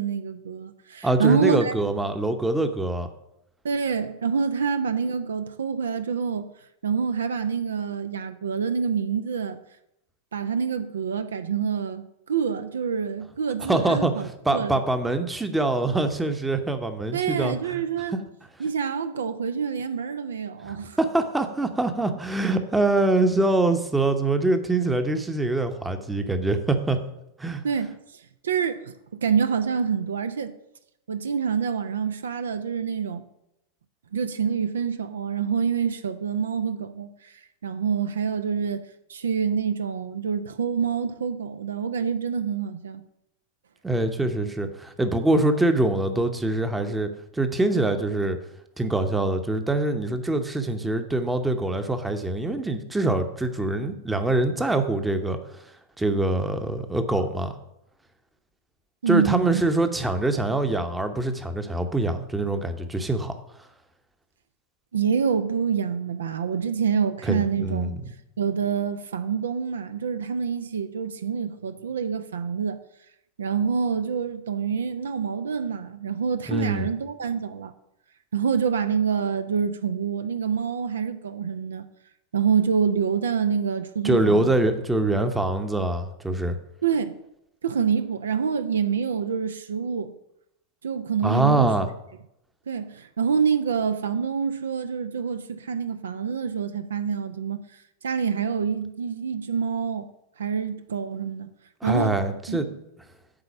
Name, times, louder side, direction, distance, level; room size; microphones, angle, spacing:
voice 1, 0.0-1.7 3.6-6.4 6.8-9.6 10.3-14.8 17.1-18.1 18.6-21.0 27.6-28.9 29.2-30.5 31.1-33.2 34.1-38.8 39.1-43.0 59.0-59.6 64.9-67.9 68.4-72.8 73.4-77.7 78.3-81.9 82.3-84.5 86.8-87.1 87.6-90.1 90.8-91.7 92.7-100.0 100.4-101.5 101.8-102.1 102.5-102.6, right 6 dB, 65° right, 0.5 m, -26 dB
voice 2, 1.0-3.1 13.7-17.6 18.1-18.2 20.6-27.0 27.4-27.6 43.8-48.4 48.8-55.6 56.0-57.6 59.1-63.3 67.2-68.0 76.5-76.9 84.0-86.6 91.2-91.9 101.8-102.7, right 2 dB, 10° right, 0.8 m, -24 dB
8.8 x 4.2 x 6.9 m
figure-of-eight pair, 90°, 0 cm